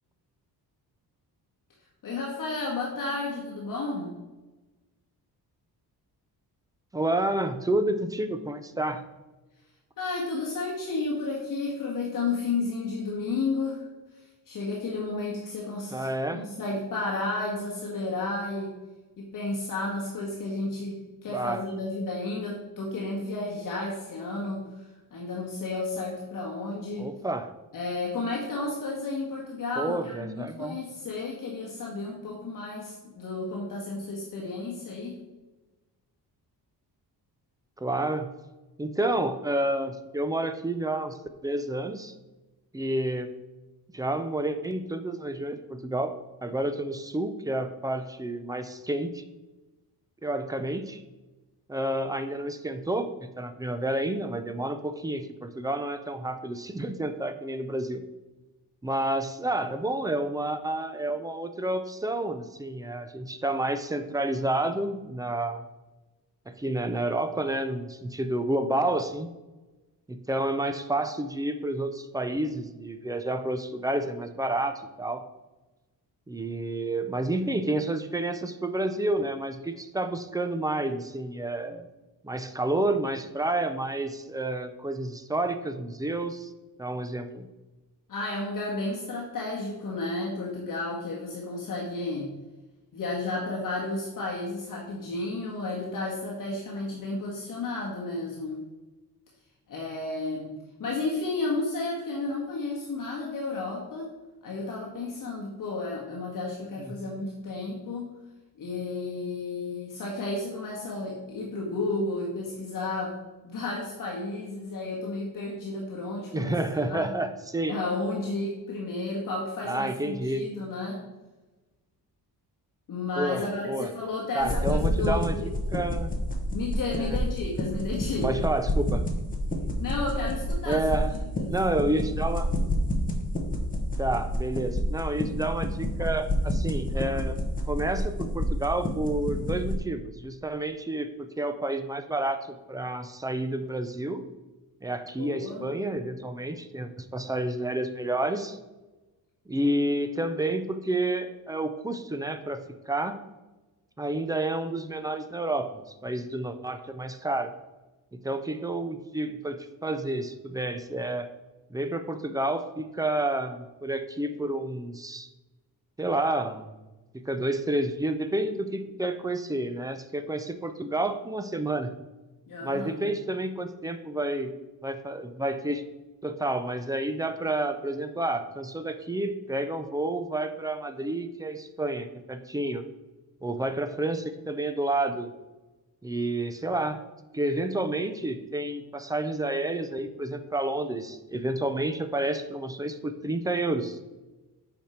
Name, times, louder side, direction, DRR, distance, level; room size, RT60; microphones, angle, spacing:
voice 1, 2.0-4.2 10.0-18.7 19.2-24.8 25.1-27.1 27.7-35.2 88.1-92.3 92.9-98.6 99.7-104.1 104.4-108.1 108.6-113.2 113.4-116.6 116.9-117.1 117.7-121.0 122.9-125.5 126.5-128.4 129.8-130.9 131.3-131.5 145.2-145.7 172.5-173.1, left 3 dB, 55° left, -3 dB, 1.5 m, -32 dB
voice 2, 6.9-9.0 15.9-16.5 21.3-21.6 27.0-27.5 29.8-30.8 37.8-38.3 38.8-42.1 42.7-43.3 43.9-49.2 50.2-51.0 51.7-58.0 58.8-65.6 66.5-69.3 70.1-75.2 76.3-81.9 82.2-86.5 86.8-87.5 106.8-107.0 116.3-117.8 119.7-120.5 123.2-123.9 124.3-125.4 125.7-126.1 127.0-127.2 128.2-129.0 130.7-131.2 131.5-132.5 134.0-137.4 137.7-144.2 144.8-148.6 149.5-153.2 154.0-157.5 158.1-161.3 161.7-165.3 166.0-166.7 167.1-171.9 172.6-174.5 174.8-175.8 176.2-182.8 183.4-185.3 186.0-187.0 187.3-194.0, right 1 dB, 10° right, 9 dB, 0.3 m, -30 dB
wingflap fast, 124.4-139.8, equal, 20° left, 1.0 m, -29 dB
8.4 x 5.2 x 4.3 m, 1.1 s
wide cardioid pair, 165°, 40 cm